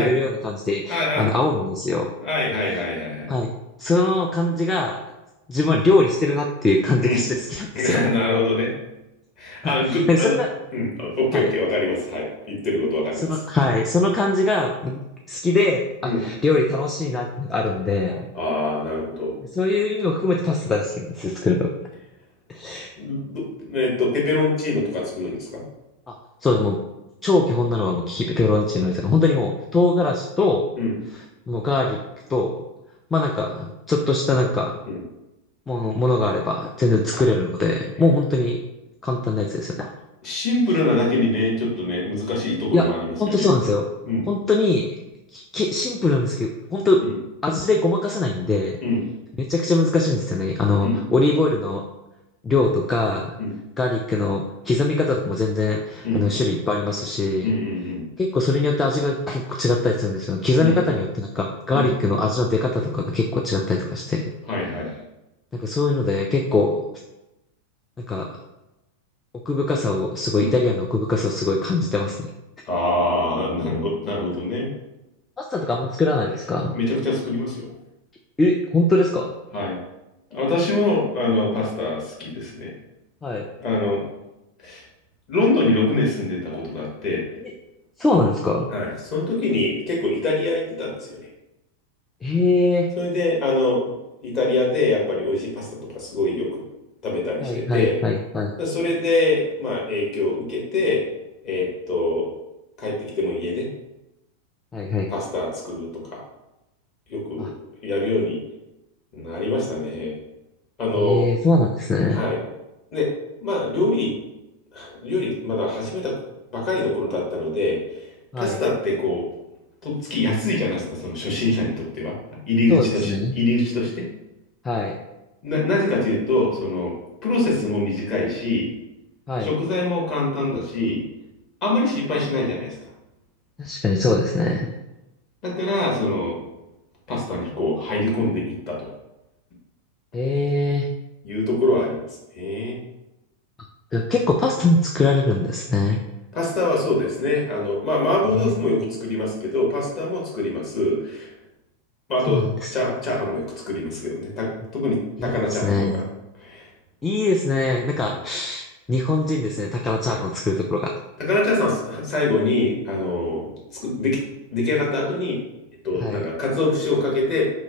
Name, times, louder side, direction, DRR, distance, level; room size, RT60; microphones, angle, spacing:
voice 1, 0.0-2.1 3.3-3.5 3.8-5.0 5.5-7.9 9.6-10.5 11.3-11.5 13.2-15.0 15.3-18.3 19.5-21.7 22.5-22.9 26.1-26.2 26.4-26.8 27.2-30.7 31.5-32.0 32.3-32.5 33.1-34.8 35.7-38.6 39.0-39.8 42.7-42.9 43.2-43.8 44.3-44.8 45.3-47.0 47.4-48.8 49.5-51.8 52.4-53.4 53.8-57.5 58.2-64.3 65.5-66.8 68.0-68.3 69.3-72.3 75.4-76.7 78.4-79.3 83.2-83.4 87.4-87.5 88.0-88.7 92.2-92.9 97.4-98.5 104.7-105.1 107.4-107.5 111.0-112.2 118.3-118.6 122.7-123.3 124.6-124.9 129.3-129.5 133.6-134.7 140.1-140.9 143.9-146.0 148.3-148.5 152.3-152.7 155.2-156.0 157.0-160.9 166.0-166.2, left 2 dB, 15° left, 1 dB, 0.3 m, -22 dB
voice 2, 0.9-1.3 2.2-3.3 7.0-7.2 7.7-8.7 9.4-10.4 10.7-13.3 16.0-16.2 18.3-19.3 23.0-25.6 30.8-31.0 34.9-35.0 36.8-37.0 40.2-43.5 44.1-44.3 47.0-47.1 48.8-49.0 50.8-51.0 53.4-53.5 56.0-56.2 57.4-58.0 60.6-60.9 61.7-61.9 64.5-64.9 70.4-70.5 72.7-74.7 76.7-77.7 79.5-79.8 80.3-82.7 83.6-84.0 84.6-84.8 85.3-87.2 88.7-91.3 93.0-93.8 94.2-95.7 95.9-96.6 97.0-97.9 98.6-101.0 101.4-102.3 102.8-103.7 105.1-106.2 107.1-107.5 107.8-108.4 109.1-110.1 110.8-111.2 112.1-112.4 112.9-113.1 113.4-114.1 114.7-116.1 116.5-117.8 118.4-119.3 119.8-122.2 122.5-124.1 125.4-126.9 127.2-128.7 129.4-131.0 131.6-132.7 135.4-136.4 137.1-138.9 141.2-142.0 142.4-142.8 146.3-151.3 152.1-152.4 152.7-156.0 156.4-156.7 158.0-158.2 160.0-160.2 161.2-163.5 163.8-164.2 164.5-165.4 165.8-167.4, left 2 dB, 35° left, -3 dB, 1.1 m, -24 dB
3.0 x 2.1 x 3.5 m, 0.94 s
figure-of-eight pair, 90°, 0 cm